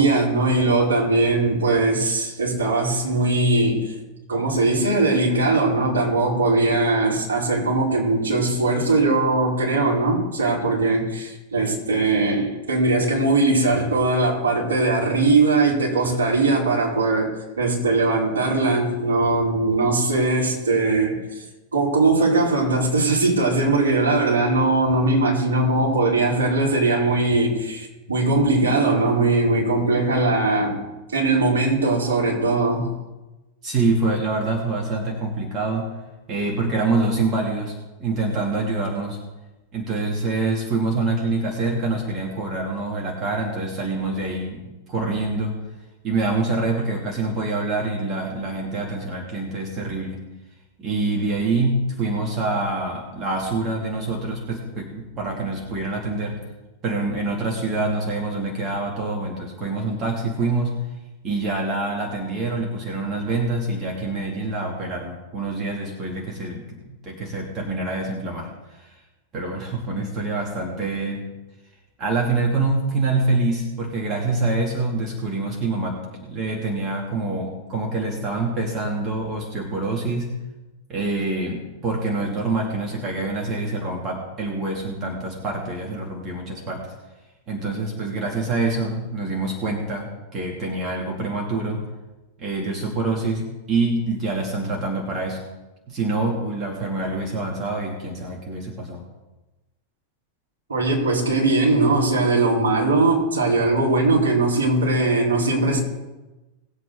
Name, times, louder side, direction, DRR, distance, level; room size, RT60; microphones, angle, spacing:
voice 1, 0.0-3.9 4.3-17.3 17.6-21.2 21.7-30.8 31.1-32.9 100.7-105.8, right 2 dB, 70° right, -3 dB, 4.2 m, -20 dB
voice 2, 33.6-35.9 36.3-37.7 38.0-39.2 39.7-45.5 46.0-50.2 50.8-56.4 56.8-60.8 61.2-68.5 68.8-68.9 69.3-71.2 72.0-80.3 80.9-86.8 87.5-91.8 92.4-95.4 95.9-99.0, right 3 dB, 30° right, -1 dB, 2.8 m, -26 dB
19.5 x 8.1 x 4.0 m, 1.1 s
figure-of-eight pair, 90°, 0 cm